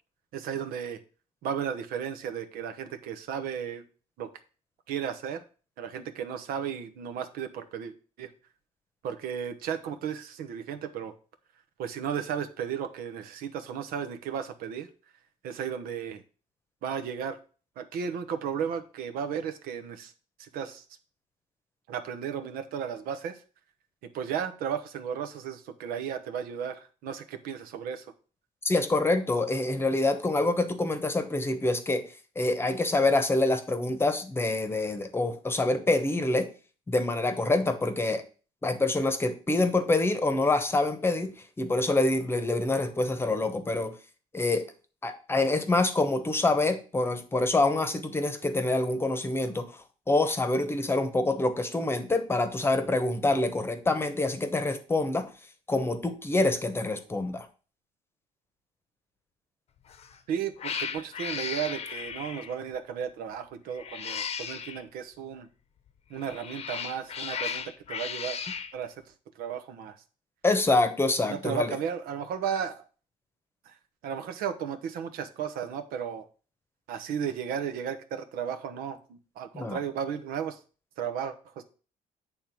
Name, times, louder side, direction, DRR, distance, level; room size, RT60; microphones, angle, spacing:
voice 1, 0.3-1.0 1.4-3.8 4.2-4.3 4.9-5.4 5.8-7.9 8.2-8.3 9.0-11.1 11.8-14.9 15.4-16.2 16.8-17.4 17.8-20.1 20.4-20.8 21.9-23.4 24.0-28.1 60.3-65.5 66.1-68.4 68.7-68.9 69.3-70.0 71.3-72.9 73.6-73.8 74.0-76.3 76.9-80.6 81.0-81.6, right 8 dB, 90° right, 8 dB, 0.9 m, -34 dB
voice 2, 28.6-32.0 32.4-36.5 36.9-38.2 38.6-43.9 44.3-44.7 45.0-49.7 50.1-55.3 55.7-57.5 70.4-71.7 79.5-79.8, left 2 dB, 15° left, 9 dB, 0.9 m, -26 dB
Cat, 59.9-60.2 60.6-62.6 63.7-64.8 66.1-68.7, left 7 dB, 45° left, 0.8 m, -36 dB
8.7 x 3.6 x 6.0 m, 0.37 s
cardioid pair, 130°, 15 cm